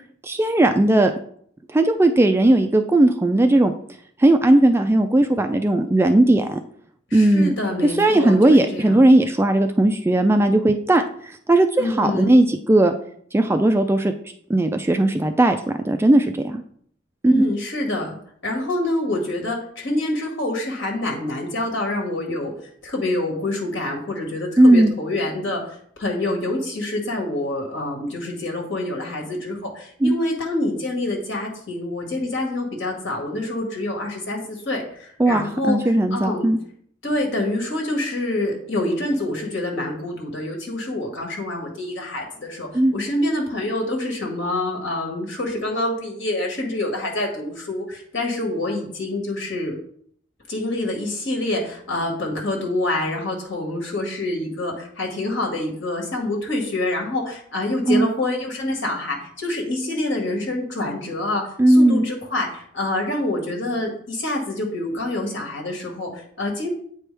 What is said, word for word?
天然的，它就会给人有一个共同的这种很有安全感、很有归属感的这种原点。嗯，是的，就虽然也很多也很多人也说啊，这个同学慢慢就会淡，但是最好的那几个，其实好多时候都是那个学生时代带出来的，真的是这样。嗯，是的。然后呢，我觉得成年之后是还蛮难交到让我有特别有归属感，或者觉得特别嗯投缘的朋友，尤其是在我呃，就是结了婚、有了孩子之后。因为当你建立了家庭，我建立家庭又比较早，我那时候只有二十三四岁，然哇，嗯，后确实很早。嗯，嗯对，等于说就是有一阵子我是觉得蛮孤独的，尤其是我刚生完我第一个孩子的时候，我嗯身边的朋友都是什么，嗯，硕士刚刚毕业，甚至有的还在读书，但是我已经就是经历了一系列呃本科读完，然后从硕士一个还挺好的一个项目退学，然后啊、呃又结了哦婚，又生了小孩，就是一系列的人生转折啊，速度嗯之快，呃，让我觉得一下子就比如刚有小孩的时候，呃，经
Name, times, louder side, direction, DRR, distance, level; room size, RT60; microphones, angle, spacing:
voice 1, 0.2-1.1 1.7-3.7 4.2-6.6 7.1-7.5 7.8-12.9 13.3-14.1 14.5-16.6 17.2-17.4 24.6-24.9 30.0-30.1 35.2-36.6 42.7-42.9 57.9-58.1 61.6-62.1, right 1 dB, 10° right, 7 dB, 0.3 m, -17 dB
voice 2, 7.1-9.0 11.8-12.3 17.2-18.2 18.4-22.5 22.8-35.8 36.1-36.5 37.0-49.7 50.5-66.7, left 1 dB, 60° left, 0 dB, 1.9 m, -26 dB
8.5 x 4.5 x 3.3 m, 0.62 s
head